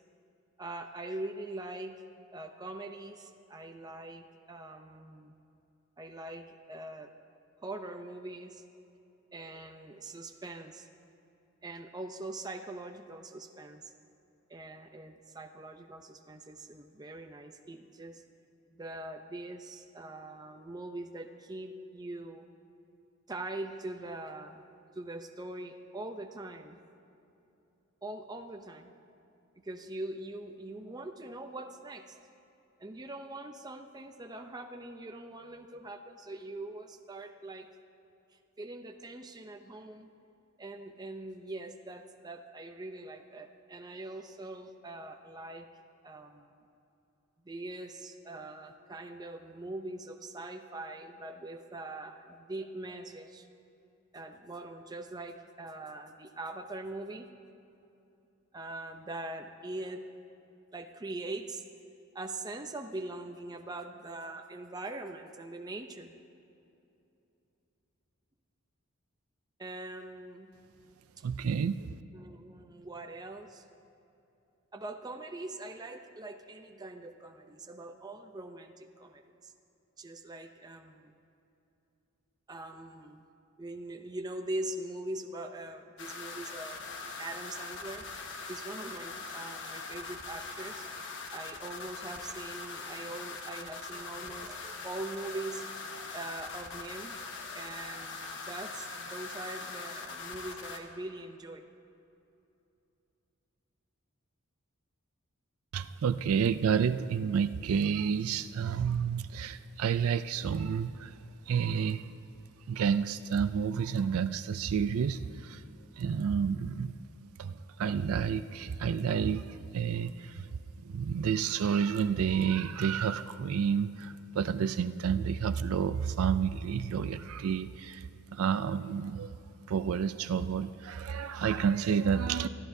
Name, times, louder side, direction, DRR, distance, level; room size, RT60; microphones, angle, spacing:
voice 1, 0.6-2.0 2.3-5.3 6.0-7.1 7.6-8.6 9.3-10.9 11.6-13.9 14.5-18.2 18.7-22.5 23.3-24.6 25.0-26.8 28.0-28.9 29.6-32.3 32.8-37.7 38.6-40.1 40.6-45.7 46.0-46.5 47.4-53.5 54.1-57.3 58.5-60.1 60.7-61.6 62.1-66.1 69.6-70.5 72.1-73.6 74.7-79.5 80.0-81.2 82.5-83.2 83.6-86.8 87.2-88.1 88.5-90.9 91.3-95.6 96.1-97.2 97.5-101.6, right 2 dB, 20° right, 5 dB, 0.5 m, -42 dB
voice 2, 71.2-71.9 105.7-111.2 111.5-112.1 112.7-115.6 116.0-117.0 117.4-120.5 120.8-129.3 129.7-132.5, right 7 dB, 80° right, 12 dB, 0.4 m, -30 dB
sound 1, 86.0-100.8, left 4 dB, 60° left, 1.2 m, -42 dB
25.5 x 13.5 x 2.7 m, 2.8 s
head